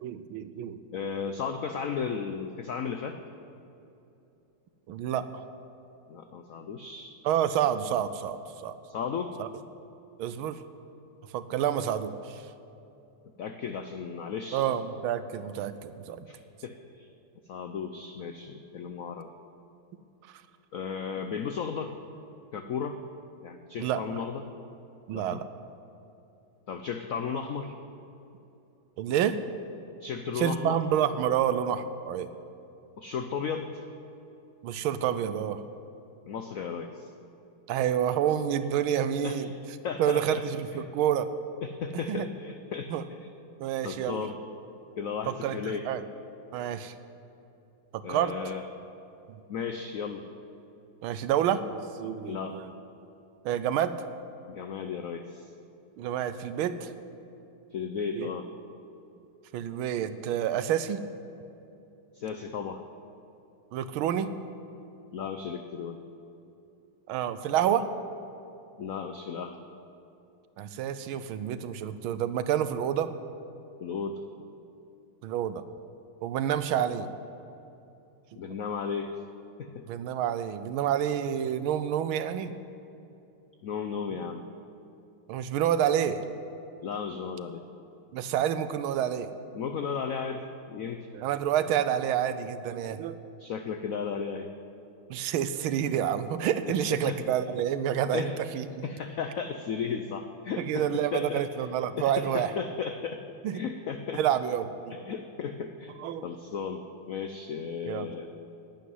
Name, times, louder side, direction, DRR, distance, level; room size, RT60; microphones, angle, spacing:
voice 1, 0.0-0.8 4.9-5.4 7.2-8.7 9.4-9.5 10.2-10.6 11.3-12.4 14.5-16.3 23.8-24.0 25.1-25.4 29.0-29.4 30.4-32.3 34.6-35.6 37.7-39.5 40.0-41.3 42.1-42.3 42.9-43.0 43.6-44.2 45.3-46.0 46.5-46.9 47.9-48.4 51.0-52.7 53.4-54.0 56.0-56.9 58.1-58.3 59.5-61.0 63.7-64.3 67.1-67.9 70.6-73.1 75.2-75.6 76.2-77.1 79.9-82.5 85.3-86.2 88.1-89.3 91.1-93.2 95.1-98.9 100.6-102.5 103.4-103.6 104.1-105.0 106.0-106.3 107.9-108.1, right 10 dB, 85° right, 12 dB, 1.5 m, -28 dB
voice 2, 0.9-3.2 6.1-7.2 8.9-9.4 13.4-14.7 16.3-17.1 17.5-19.3 20.7-22.0 22.5-23.0 23.4-24.5 25.1-25.4 26.7-27.7 30.0-30.8 33.0-33.8 36.3-37.1 39.2-39.5 39.8-40.4 40.7-40.9 41.6-43.3 43.8-44.4 45.0-45.9 48.0-48.6 49.5-50.3 52.3-52.6 54.5-55.5 57.7-58.5 62.1-62.8 65.1-66.0 68.8-69.6 73.8-74.2 78.3-79.2 79.6-79.9 83.6-84.4 86.8-87.7 89.5-91.1 93.4-94.5 96.7-97.3 98.1-98.4 98.8-101.7 102.0-104.2 104.9-105.9 106.2-108.3, left 6 dB, 80° left, 7 dB, 0.7 m, -35 dB
11.5 x 9.3 x 9.5 m, 2.8 s
omnidirectional pair, 2.3 m